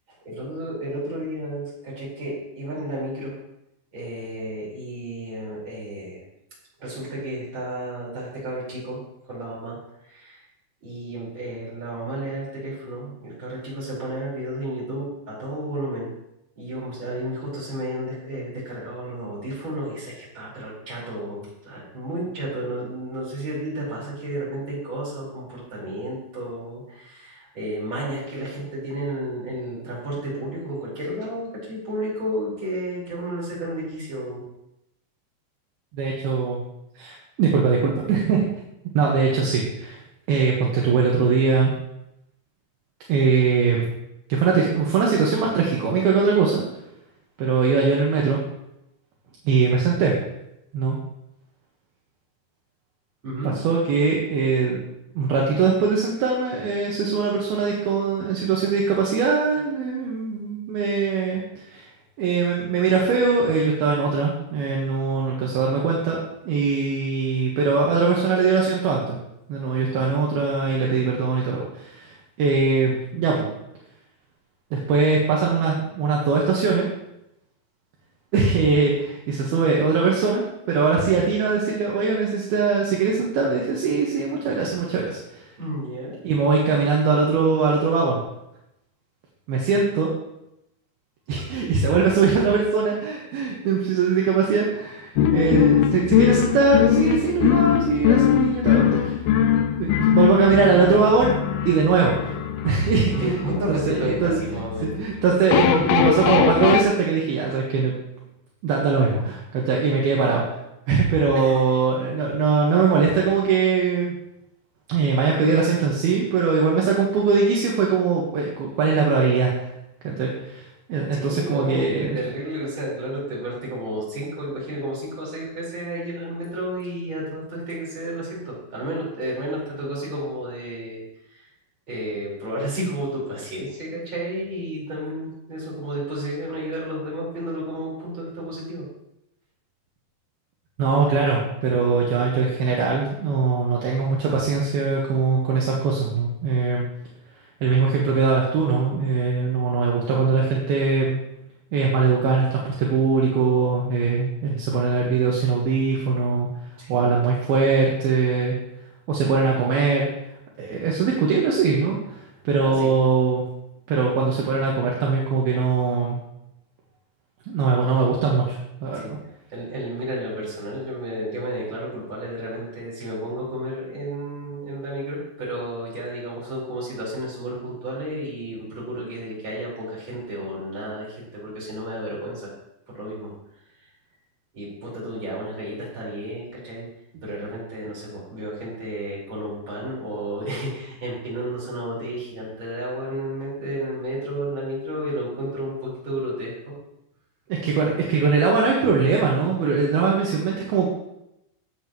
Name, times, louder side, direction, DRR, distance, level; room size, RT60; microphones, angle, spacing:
voice 1, 0.2-3.4 3.9-6.2 6.8-9.0 9.3-9.8 10.1-10.4 10.8-16.1 16.6-34.5 53.2-53.6 85.6-86.2 95.3-95.7 103.1-105.0 111.3-111.8 121.1-131.0 131.3-131.4 131.9-138.8 156.8-157.2 162.6-162.9 168.9-169.1 169.5-182.5 182.9-183.3 184.5-186.9 187.2-196.8, right 1 dB, 25° right, -6 dB, 5.0 m, -32 dB
voice 2, 35.9-36.7 37.0-38.4 38.9-40.0 40.3-41.7 43.1-43.9 44.3-46.6 47.4-48.4 49.5-50.1 50.7-51.0 53.4-54.8 55.2-61.9 62.2-66.2 66.4-69.2 69.5-73.5 74.7-76.9 78.3-80.4 80.7-85.5 86.2-88.2 89.5-90.1 91.3-99.2 99.8-101.3 101.7-102.3 102.6-103.4 103.7-107.9 108.6-110.6 110.9-114.1 114.9-119.7 120.0-122.2 140.8-146.9 147.6-151.2 151.7-156.5 156.9-158.6 159.1-160.1 160.6-163.4 163.9-166.2 167.5-169.2 197.5-200.9, right 5 dB, 65° right, -2 dB, 2.9 m, -21 dB
sound 1, 95.2-106.8, left 10 dB, 85° left, 2.2 m, -21 dB
15.5 x 9.0 x 3.1 m, 0.85 s
omnidirectional pair, 5.3 m